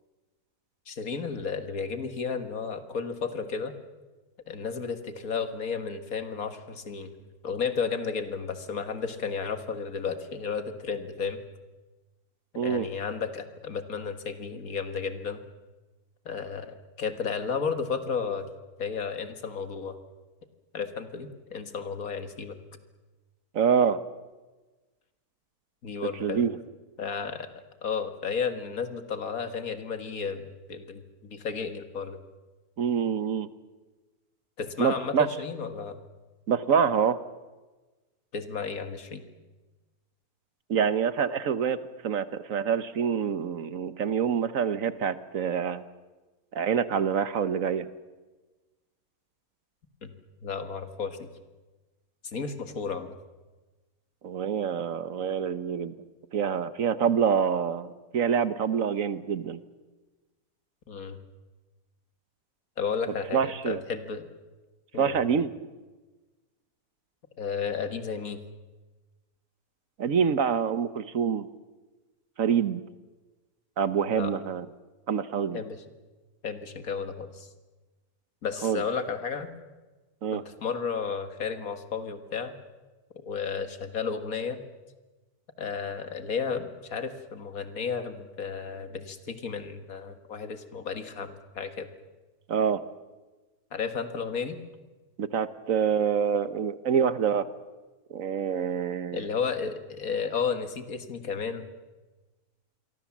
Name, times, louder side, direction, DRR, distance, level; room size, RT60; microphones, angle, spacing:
voice 1, 0.9-3.7 4.5-7.2 7.4-11.4 12.6-15.4 16.3-18.5 18.8-20.0 20.7-22.6 25.8-26.5 27.0-27.5 27.8-32.2 34.6-36.0 38.3-39.2 50.0-50.1 50.4-51.3 52.2-53.2 60.9-61.2 62.8-64.3 64.9-65.2 67.4-68.4 74.1-74.3 75.5-75.8 76.4-77.5 78.4-79.5 80.3-82.5 83.2-84.6 85.6-91.9 93.7-94.6 99.1-101.7, left 5 dB, 65° left, 9 dB, 2.2 m, -33 dB
voice 2, 12.5-12.9 23.5-24.0 26.2-26.6 32.8-33.5 34.8-35.3 36.5-37.2 40.7-41.8 42.0-45.8 46.5-47.9 54.2-55.9 56.3-59.6 63.3-63.8 65.0-65.5 70.0-71.5 72.4-72.8 73.8-74.6 75.1-75.6 78.6-78.8 80.2-80.4 92.5-92.8 95.2-97.5 98.1-99.2, right 7 dB, 65° right, 14 dB, 1.4 m, -26 dB
27.5 x 23.0 x 7.3 m, 1.2 s
omnidirectional pair, 1.6 m